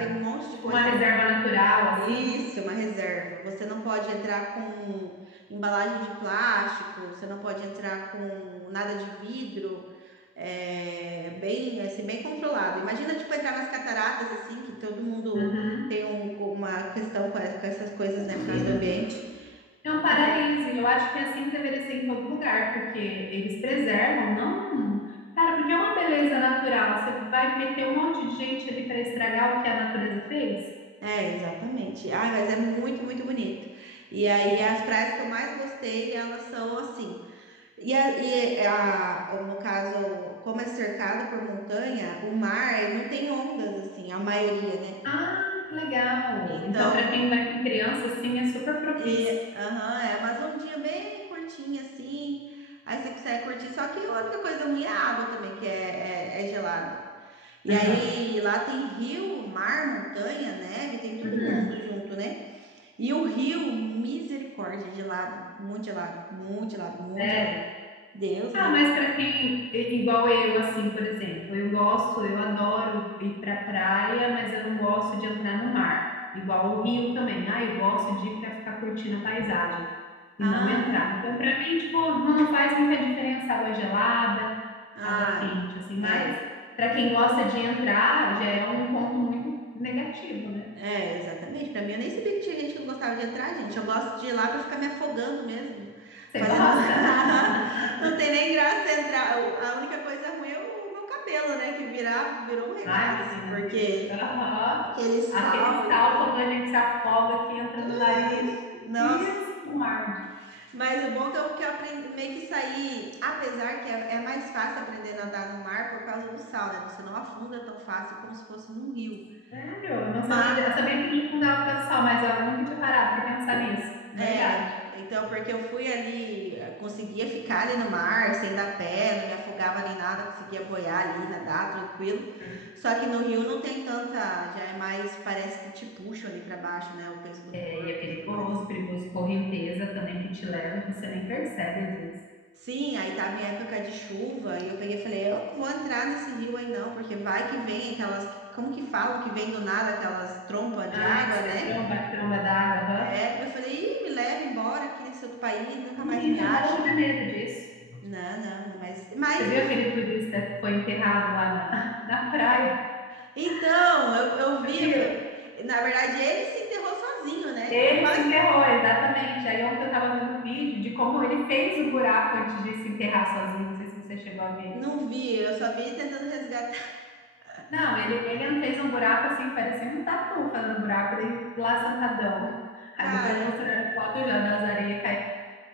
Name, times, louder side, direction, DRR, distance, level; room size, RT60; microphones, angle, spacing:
voice 1, 0.0-1.0 2.0-9.8 10.4-15.5 15.9-19.6 20.1-20.3 31.0-45.0 46.5-47.1 49.0-57.0 57.4-62.4 63.0-67.5 68.1-68.8 80.4-81.0 85.0-85.5 86.0-86.4 90.7-103.2 103.5-104.1 105.0-106.4 107.8-108.5 108.7-109.3 110.4-119.2 120.2-120.6 124.2-124.6 124.9-138.5 142.6-148.3 148.5-151.7 153.0-156.7 158.0-159.6 163.2-165.1 165.5-168.2 174.7-177.0 177.5-177.6 183.0-183.6, right 3 dB, 70° right, 3 dB, 0.4 m, -29 dB
voice 2, 0.6-2.3 15.3-15.9 18.2-19.1 19.8-25.0 25.4-30.6 45.0-49.2 57.7-58.0 61.2-61.6 67.2-67.6 68.5-79.9 80.4-84.5 85.0-86.3 86.8-90.7 96.3-98.1 102.9-103.8 104.1-104.8 105.3-108.5 108.8-110.3 119.5-123.8 124.1-124.6 132.4-132.6 137.5-142.1 150.9-153.1 156.0-157.5 157.9-158.0 159.4-162.7 163.4-163.8 164.8-165.1 167.7-174.7 177.7-185.2, left 2 dB, 45° left, 0 dB, 0.5 m, -26 dB
4.1 x 3.1 x 3.4 m, 1.5 s
head